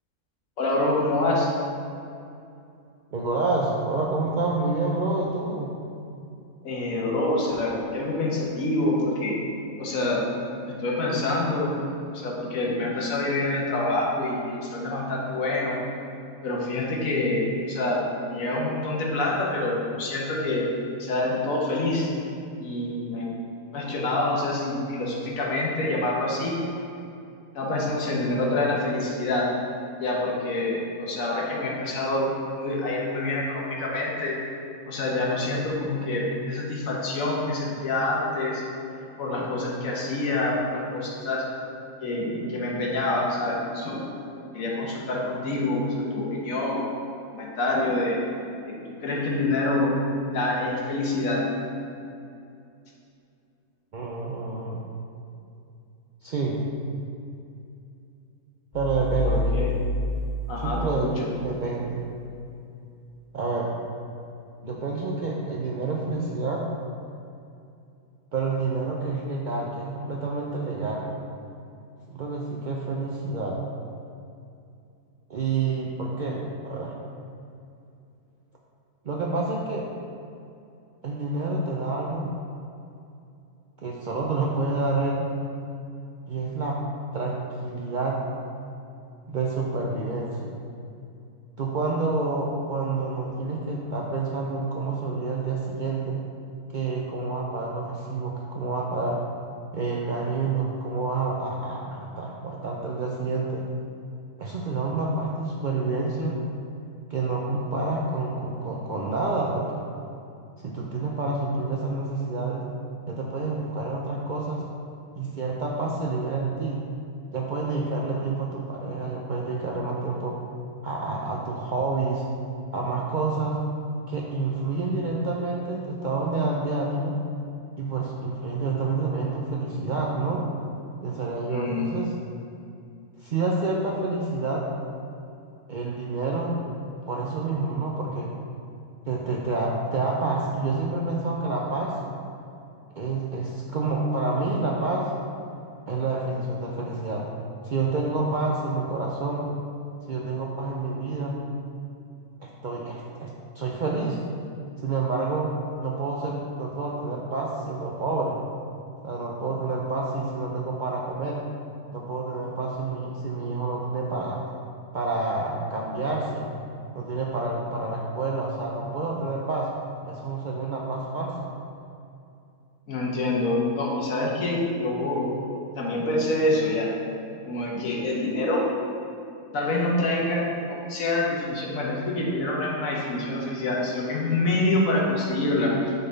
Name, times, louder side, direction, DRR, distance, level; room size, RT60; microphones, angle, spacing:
voice 1, 0.6-1.5 6.6-9.3 9.8-10.3 10.7-15.8 16.4-20.7 21.0-22.1 22.6-23.3 23.7-26.6 27.5-29.5 30.0-34.4 34.9-38.6 39.2-41.4 42.0-44.0 44.5-46.9 47.3-48.2 48.6-50.0 50.3-51.5 59.2-59.7 60.5-61.3 131.5-131.9 172.9-175.4 175.8-176.9 177.4-178.7 179.5-185.9, left 2 dB, 65° left, -3 dB, 1.5 m, -26 dB
voice 2, 3.1-5.7 53.9-54.8 56.2-56.6 58.7-59.5 60.6-61.1 61.4-62.0 63.3-63.7 64.6-66.6 68.3-71.1 72.1-73.6 75.3-77.0 79.0-79.9 81.0-82.3 83.8-85.3 86.3-86.8 87.1-88.2 89.3-90.5 91.6-96.2 96.7-99.2 99.7-103.6 104.4-106.4 107.1-109.9 110.6-112.7 113.1-114.7 115.2-116.9 117.3-120.4 120.8-122.2 122.7-123.6 124.1-127.2 127.8-130.4 131.0-132.1 133.2-134.7 135.7-136.5 137.1-138.3 139.1-142.0 142.9-145.1 145.9-147.2 147.6-149.5 150.1-151.4 152.4-154.2 154.8-155.5 155.8-158.4 159.0-161.5 161.9-164.4 164.9-166.5 166.9-169.7 170.0-171.5, right 3 dB, 75° right, -3 dB, 0.4 m, -28 dB
sound 1, 58.7-61.5, left 2 dB, 50° left, 0.7 m, -28 dB
9.2 x 4.0 x 3.9 m, 2.6 s
omnidirectional pair, 1.6 m